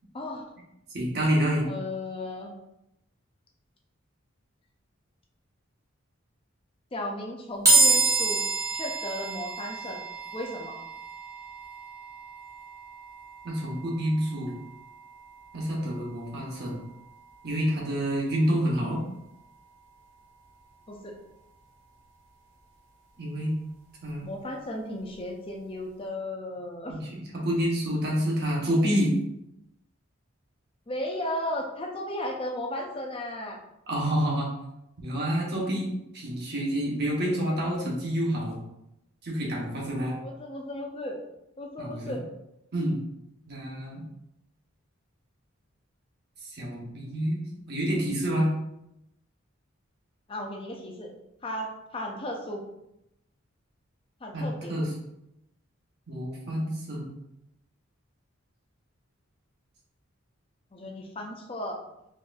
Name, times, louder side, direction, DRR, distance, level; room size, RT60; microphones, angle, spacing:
voice 1, 0.1-0.4 1.7-2.6 6.9-8.4 8.7-10.0 10.3-10.8 18.8-19.0 20.9-21.2 24.2-27.0 30.9-33.6 40.2-41.2 41.6-42.2 50.3-51.1 51.4-52.6 54.2-54.8 60.7-61.8, left 1 dB, 25° left, 1 dB, 0.4 m, -35 dB
voice 2, 0.9-1.6 13.4-14.5 15.5-16.8 17.4-19.0 23.2-23.5 24.0-24.3 26.9-29.1 33.9-34.5 35.0-35.9 36.1-38.6 39.2-40.2 41.8-42.2 42.7-43.0 43.5-44.0 46.5-47.4 47.7-48.5 54.3-54.9 56.1-57.1, equal, 50° right, -3 dB, 0.9 m, -28 dB
sound 1, 7.7-21.0, right 3 dB, 15° right, 0.8 m, -30 dB
3.9 x 2.5 x 2.3 m, 0.85 s
head